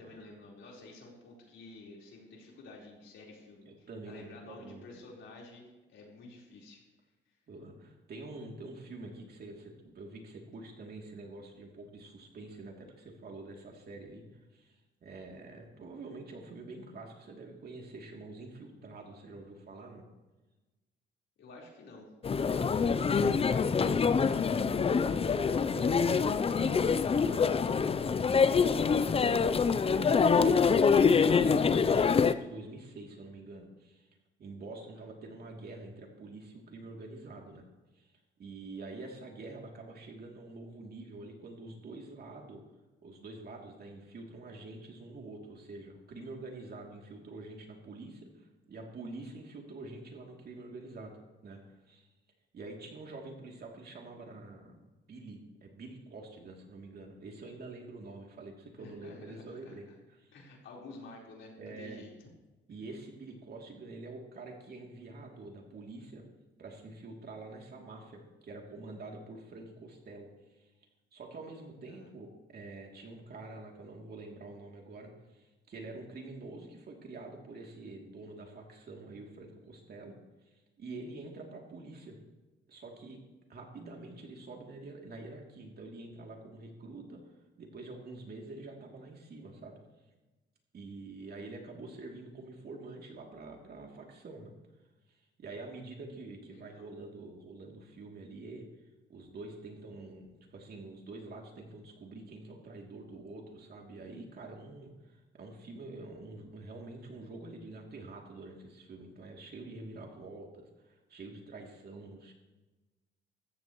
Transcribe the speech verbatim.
também não lembro o nome. Nossa, esse é um ponto que eu sempre tenho dificuldade em série e filme. Eu também Pra não lembrar falo nome de muito. personagem é muito difícil. Eu- Tem um, tem um filme aqui que você, você- eu vi que você curte também esse negócio de um pouco de suspense, né? Até porque você falou dessa série aí. É, provavelmente é um filme bem clássico, você deve conhecer, chama Os Infiltrados. Você já ouviu falar, não? Eu acho que não. Imagine limite euh, comme dois mil e seis, se eu não me engano. Em Boston estava tendo uma guerra entre a polícia e o crime organizado, né? E aí essa guerra ela acaba chegando a um novo nível ali quando os dois lados, os dois lados, né, infiltram agentes um no outro, ou seja, o crime organizado infiltrou gente na polícia e a polícia infiltrou gente lá no crime organizado, né? E aí tinha um jovem policial que ele chamava na Billy, é Billy Costigan, se eu não me engano. Esse eu ainda lembro o nome, falei pra você que eu não lembro, mas esse eu lembrei. Alguns marcam, né? Não tem É, jeito. e esse Billy Costigan, ele é o cara que é enviado da polícia pra se infiltrar lá nessa máfia, que era comandada por Frank Costello. Só que ao mesmo Tá. tempo, é, tinha um cara lá que eu não vou lembrar o nome agora, que ele era um criminoso que foi criado por esse dono da facção aí, o Frank Costello, e ele entra pra polícia. Só que rapidamente ele sobe na hier- na hierarquia. Então ele entra lá como recruta, depois de alguns meses ele já tava lá em cima, sabe? E aí ele acabou servindo como informante lá pra, pra facção, né? E aí, à medida que, que vai Legal. rolando, rolando o filme ali, os dois tentam, tipo assim, os dois lados tentam descobrir quem que é o traidor do outro, sabe? E aí, cara, é um, é um filme, é um, realmente um jogo ali de gato e rato durante esse filme. Então é cheio de reviravoltas, cheio de traição.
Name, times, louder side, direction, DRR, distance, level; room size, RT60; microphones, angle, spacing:
voice 1, 0.0-5.6 5.9-6.8 21.4-22.1 22.5-24.8 34.9-35.0 58.8-59.8 60.3-62.3 71.9-72.1 96.5-96.9, left 2 dB, 75° left, -2 dB, 4.2 m, -51 dB
voice 2, 3.6-4.9 7.5-14.2 14.5-14.7 15.0-20.0 22.4-22.6 23.7-23.8 24.9-34.1 34.4-37.7 37.9-38.1 38.4-42.6 43.0-52.1 52.5-59.9 60.2-60.3 61.6-62.1 62.7-66.2 66.6-70.3 70.5-70.7 71.1-80.1 80.8-82.2 82.7-83.2 83.5-87.2 87.6-89.8 90.7-94.5 95.4-98.7 99.1-112.3, right 3 dB, 55° right, 0 dB, 2.9 m, -46 dB
sound 1, 22.2-32.3, left 5 dB, 30° left, 0.5 m, -25 dB
15.0 x 13.5 x 3.1 m, 1.1 s
cardioid pair, 90°, 20 cm